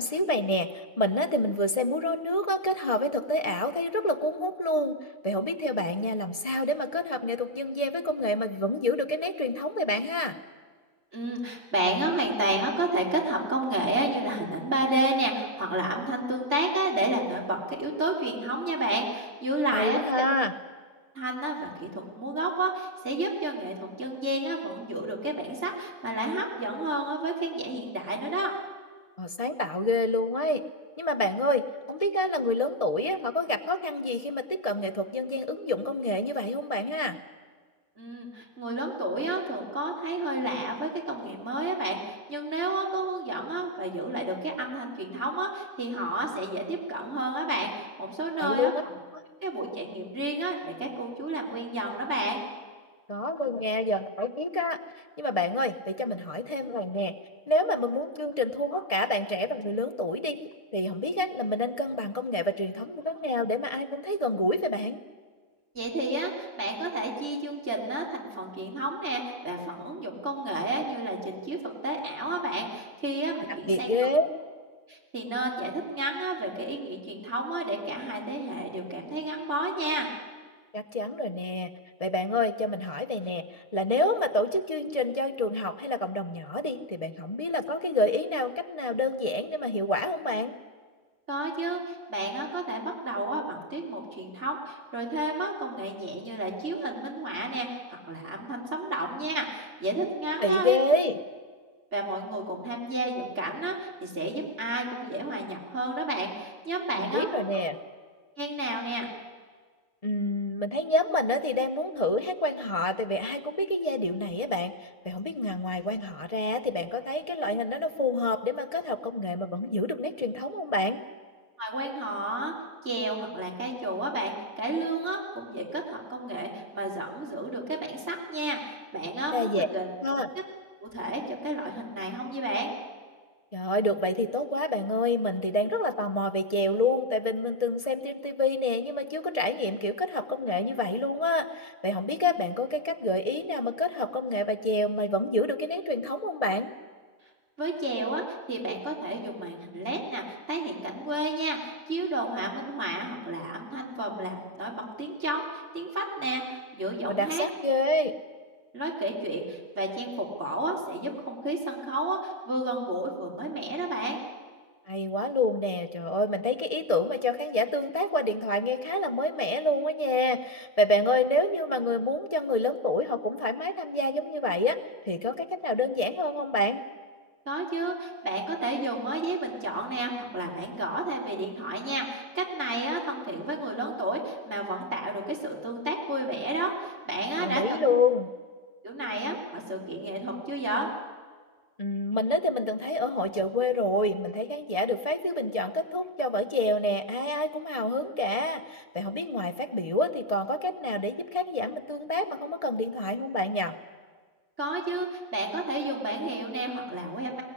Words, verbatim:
Xíu này nè, mình á, thì mình vừa xem múa rối nước á, kết hợp với thực tế ảo thấy rất là cuốn hút luôn. Vậy không biết theo bạn nha, làm sao để mà kết hợp nghệ thuật dân gian với công nghệ mà vẫn giữ được cái nét truyền thống vậy bạn ha? Ừm, bạn á, hoàn toàn á, có thể kết hợp công nghệ á, như là hình ảnh ba D nè, hoặc là âm thanh tương tác á, để làm nổi bật cái yếu tố truyền thống nha bạn. Giữ lại Hay á, quá cái ha. thanh á, và kỹ thuật múa gốc á, sẽ giúp cho nghệ thuật dân gian á, vẫn giữ được cái bản sắc mà lại hấp dẫn hơn á, với khán giả hiện đại nữa đó. Ờ, sáng tạo ghê luôn ấy. Nhưng mà bạn ơi, không biết á, là người lớn tuổi á, họ có gặp khó khăn gì khi mà tiếp cận nghệ thuật dân gian ứng dụng công nghệ như vậy không bạn ha? Ừm, người lớn tuổi á, thường có thấy hơi lạ với cái công nghệ mới á bạn, nhưng nếu á, có hướng dẫn á, và giữ lại được cái âm thanh truyền thống á, thì họ sẽ dễ tiếp cận hơn á bạn. Một số Vậy nơi á, luôn á. còn có cái buổi trải nghiệm riêng á, để các cô chú làm quen dần đó bạn. Có luôn nha, giờ phải biết á. Nhưng mà bạn ơi, để cho mình hỏi thêm vầy nè, nếu mà mình muốn chương trình thu hút cả bạn trẻ và người lớn tuổi đi, thì không biết á là mình nên cân bằng công nghệ và truyền thống như thế nào để mà ai cũng thấy gần gũi với bạn? Vậy thì á, bạn có thể chia chương trình á, thành phần truyền thống nè và phần ứng dụng công nghệ á, như là trình chiếu thực tế ảo á bạn. Khi á, mà Đặc chuyển biệt sang phần ghê. thì nên giải thích ngắn á, về cái ý nghĩa truyền thống á, để cả hai thế hệ đều cảm thấy gắn bó nha. Chắc chắn rồi nè. Vậy bạn ơi, cho mình hỏi vầy nè, là nếu mà tổ chức chương trình cho trường học hay là cộng đồng nhỏ đi, thì bạn không biết là có cái gợi ý nào, cách nào đơn giản để mà hiệu quả không bạn? Có chứ, bạn á, có thể bắt đầu á, bằng tiết mục truyền thống, rồi thêm á, công nghệ nhẹ như là chiếu hình minh họa nè, hoặc là âm thanh sống động nha. Giải thích ngắn Kỳ á, ghê! và mọi người cùng tham gia dựng cảnh á, thì sẽ giúp ai cũng dễ hòa nhập hơn đó bạn. Nhóm Mình bạn biết á, rồi muốn nè. gian nào nè? Ừm, mình thấy nhóm mình á thì đang muốn thử hát quan họ tại vì ai cũng biết cái giai điệu này á bạn. Vậy không biết ngoài ngoài quan họ ra thì bạn có thấy cái loại hình đó nó phù hợp để mà kết hợp công nghệ mà vẫn giữ được nét truyền thống không bạn? Ngoài quan họ, á, chèo hoặc là ca trù á bạn, cải lương á, cũng dễ kết hợp công nghệ mà vẫn giữ được cái bản sắc nha. Bạn á, Đa muốn mình dạng gợi ha. cách cụ thể cho cái loại hình này không vậy bạn? Trời ơi, được vậy thì tốt quá bạn ơi. Mình thì đang rất là tò mò về chèo luôn, tại vì mình từng xem trên ti vi nè, nhưng mà chưa có trải nghiệm kiểu kết hợp công nghệ như vậy luôn á. Vậy không biết các bạn có cái cách gợi ý nào mà kết hợp công nghệ và chèo mà vẫn giữ được cái nét truyền thống không bạn? Với chèo á, thì bạn có thể dùng màn hình led nè, tái hiện cảnh quê nha, chiếu đồ họa minh họa hoặc là âm thanh vòm làm nổi bật tiếng trống, tiếng phách nè, giữa Ồ, giọng đặc hát, sắc ghê! lối kể chuyện và trang phục cổ á, sẽ giúp không khí sân khấu á, vừa gần gũi vừa mới mẻ đó bạn. Hay quá luôn nè, trời ơi, mình thấy cái ý tưởng mà cho khán giả tương tác qua điện thoại nghe khá là mới mẻ luôn á nha. Vậy bạn ơi, nếu như mà người muốn cho người lớn tuổi họ cũng thoải mái tham gia giống như vậy á, thì có cái cách nào đơn giản hơn không bạn? Có chứ, bạn có thể dùng á, giấy bình chọn nè hoặc là bảng gõ thay vì điện thoại nha. Cách này á, thân thiện với người lớn tuổi mà vẫn tạo được cái sự tương tác vui vẻ đó. Bạn á, Đồng đã ý từng luôn. kiểu này á, ở sự kiện nghệ thuật chưa vậy? Ừm, mình á thì mình từng thấy ở hội chợ quê rồi, mình thấy khán giả được phát phiếu bình chọn kết thúc cho vở chèo nè, ai ai cũng hào hứng cả. Vậy không biết ngoài phát biểu á, thì còn có cách nào để giúp khán giả mình tương tác mà không có cần điện thoại không bạn nhỉ? Có chứ, bạn có thể dùng bảng hiệu nè hoặc là que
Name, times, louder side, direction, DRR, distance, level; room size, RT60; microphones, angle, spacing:
voice 1, 0.0-5.0 5.2-10.4 19.7-20.5 29.2-30.6 31.0-37.2 48.4-48.8 49.1-49.2 53.1-54.8 55.2-57.1 57.5-60.4 60.7-65.0 73.7-74.3 80.7-81.7 82.0-90.5 100.4-101.2 107.0-107.8 110.0-121.0 129.3-129.7 130.0-130.3 133.5-146.7 157.1-158.1 164.9-174.8 175.0-176.8 187.4-188.3 191.8-203.7, left 2 dB, 30° left, 6 dB, 1.0 m, -28 dB
voice 2, 11.1-20.3 21.2-28.5 38.0-48.9 49.4-52.4 65.7-73.9 74.9-80.1 91.3-100.8 101.9-107.6 108.4-109.1 121.6-122.5 122.8-129.9 130.8-132.7 147.6-157.5 158.7-164.2 177.5-187.8 188.8-190.9 204.6-207.4, right 1 dB, 60° right, -1 dB, 3.8 m, -31 dB
21.5 x 18.0 x 9.9 m, 1.5 s
omnidirectional pair, 1.4 m